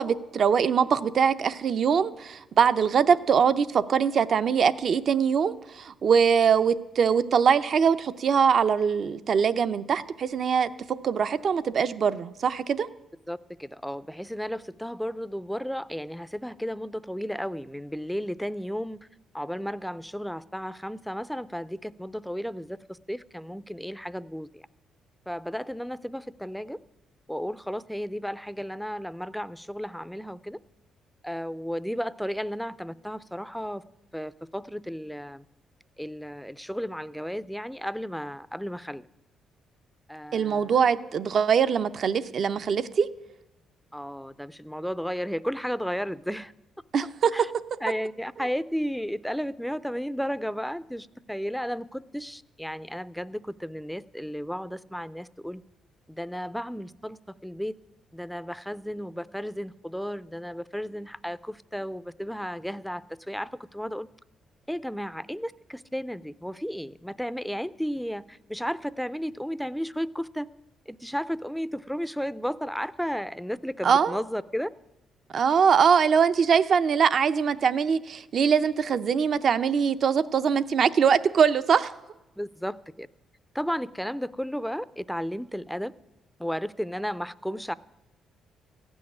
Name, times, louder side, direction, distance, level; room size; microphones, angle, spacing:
voice 1, 0.0-10.7 11.0-12.9 40.3-43.1 46.9-47.3 73.8-74.2 75.3-81.9, right 7 dB, 55° right, 0.6 m, -22 dB
voice 2, 13.3-19.1 19.3-24.6 25.3-26.8 27.3-30.6 31.2-33.8 34.1-35.4 36.0-39.1 40.1-40.8 43.9-46.5 47.3-47.5 47.8-55.6 56.1-57.8 58.1-64.1 64.7-70.5 70.9-74.7 82.4-83.1 83.5-85.9 86.4-87.7, equal, ahead, 0.4 m, -33 dB
15.0 x 6.4 x 9.9 m
cardioid pair, 90°, 0 cm